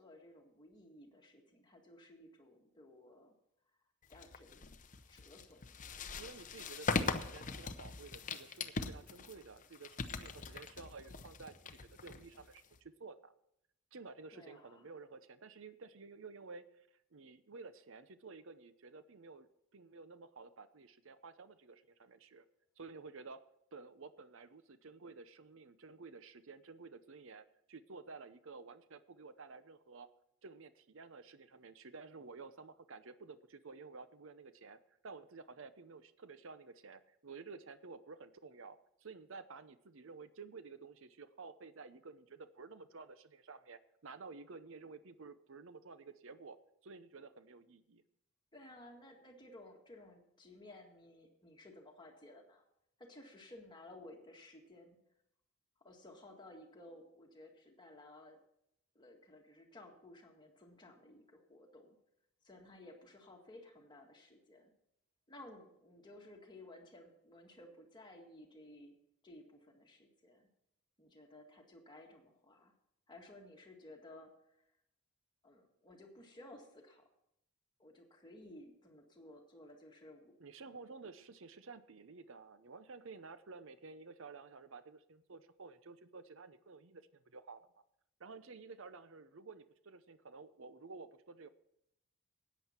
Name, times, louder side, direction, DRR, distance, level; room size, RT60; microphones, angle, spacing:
voice 1, 0.0-3.3 4.1-4.6 5.1-5.8 14.3-14.9 48.5-52.6 53.0-55.0 55.8-58.4 59.0-62.0 62.4-64.7 65.3-68.9 69.2-70.5 71.0-72.7 73.1-74.6 75.4-77.1 77.8-80.3 80.8-81.2, left 1 dB, 20° left, 1 dB, 1.8 m, -56 dB
sound 1, 4.1-12.8, left 4 dB, 35° left, 0.7 m, -41 dB
voice 2, 6.2-13.3 13.9-22.4 22.8-23.4 23.7-30.1 30.4-46.6 46.8-48.0 80.4-87.8 88.2-91.5, right 4 dB, 60° right, 13 dB, 0.7 m, -52 dB
13.5 x 9.2 x 4.4 m, 0.78 s
head